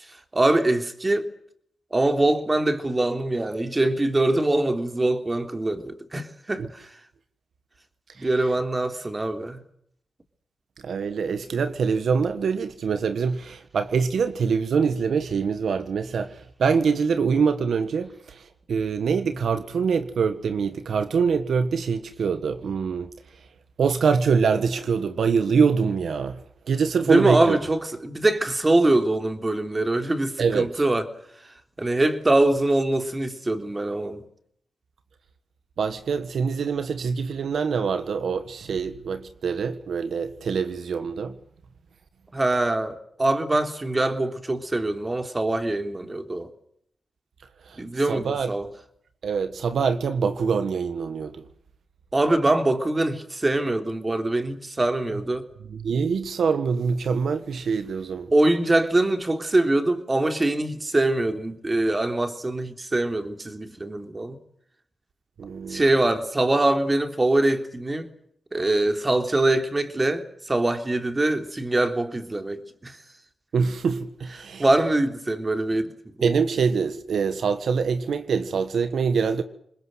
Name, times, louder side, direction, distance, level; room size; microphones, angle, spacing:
voice 1, 0.0-1.3 1.9-6.9 8.2-9.6 19.1-19.3 27.0-31.1 31.8-34.2 42.3-46.5 47.8-48.7 52.1-55.5 58.3-64.4 65.7-68.1 68.5-73.0 74.6-76.0, right 2 dB, 25° right, 3.5 m, -23 dB
voice 2, 10.8-23.1 23.8-26.4 26.7-27.6 30.4-30.8 35.8-41.4 47.6-47.8 48.1-48.5 49.2-51.4 55.7-58.3 65.4-65.9 73.5-74.6 76.2-79.4, right 5 dB, 75° right, 1.4 m, -24 dB
27.0 x 21.5 x 8.0 m
cardioid pair, 70°, 0 cm